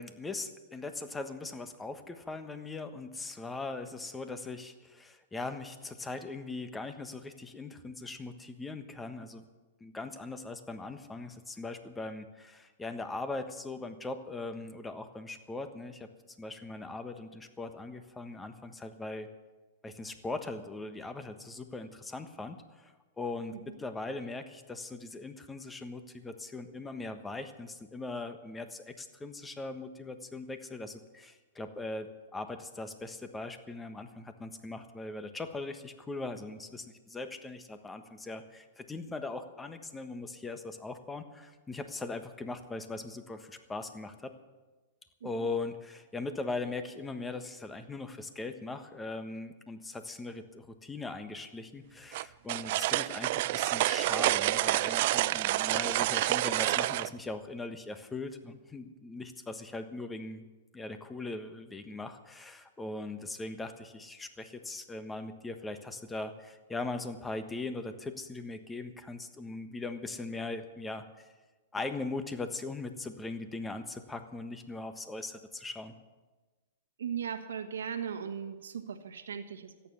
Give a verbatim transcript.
Mir ist in letzter Zeit so 'n bisschen was aufgefallen bei mir und zwar ist es so, dass ich, ja, mich zurzeit irgendwie gar nicht mehr so richtig intrinsisch motivieren kann. Also, ganz anders als beim Anfang. Ist jetzt zum Beispiel beim ja, in der Arbeit so, beim Job, ähm, oder auch beim Sport, ne? Ich habe zum Beispiel meine Arbeit und den Sport angefangen, anfangs halt, weil weil ich den Sport halt oder die Arbeit halt so super interessant fand. Und mittlerweile merke ich, dass so diese intrinsische Motivation immer mehr weicht und es dann immer mehr zu extrinsischer Motivation wechselt. Also, ich glaube, äh, Arbeit ist da das beste Beispiel, ne? Am Anfang hat man's gemacht, weil weil der Job halt richtig cool war. Also, man muss wissen, ich bin selbstständig, da hat man anfangs ja verdient man da auch gar nix, ne? Man muss hier erst was aufbauen. Und ich habe das halt einfach gemacht, weil's weil's mir super viel Spaß gemacht hat. Und ja, mittlerweile merke ich immer mehr, dass ich's halt eigentlich nur noch fürs Geld mache, ähm, und es hat sich so 'ne Rit Routine eingeschlichen und das finde ich eigentlich 'n bisschen schade, ne, weil was machen, was mich auch innerlich erfüllt und nichts, was ich halt nur wegen, ja, der Kohle wegen mache. Und deswegen dachte ich, ich spreche jetzt, äh, mal mit dir. Vielleicht hast du da, ja, mal so 'n paar Ideen oder Tipps, die du mir geben kannst, um wieder 'n bisschen mehr, ja, eigene Motivation mitzubringen, die Dinge anzupacken und nicht nur aufs Äußere zu schauen. Ja, voll gerne und super verständliches Problem.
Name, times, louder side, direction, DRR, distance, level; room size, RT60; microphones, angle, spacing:
voice 1, 0.0-9.4 9.8-16.1 16.4-19.3 19.8-44.3 45.2-60.4 60.7-71.3 71.7-75.9, left 3 dB, 10° left, 9 dB, 1.3 m, -40 dB
sound 1, 52.1-57.1, right 16 dB, 55° right, 0.4 m, -28 dB
voice 2, 77.0-79.7, right 7 dB, 85° right, 6 dB, 1.4 m, -38 dB
14.0 x 9.3 x 9.6 m, 1.2 s
hypercardioid pair, 130°, 0 cm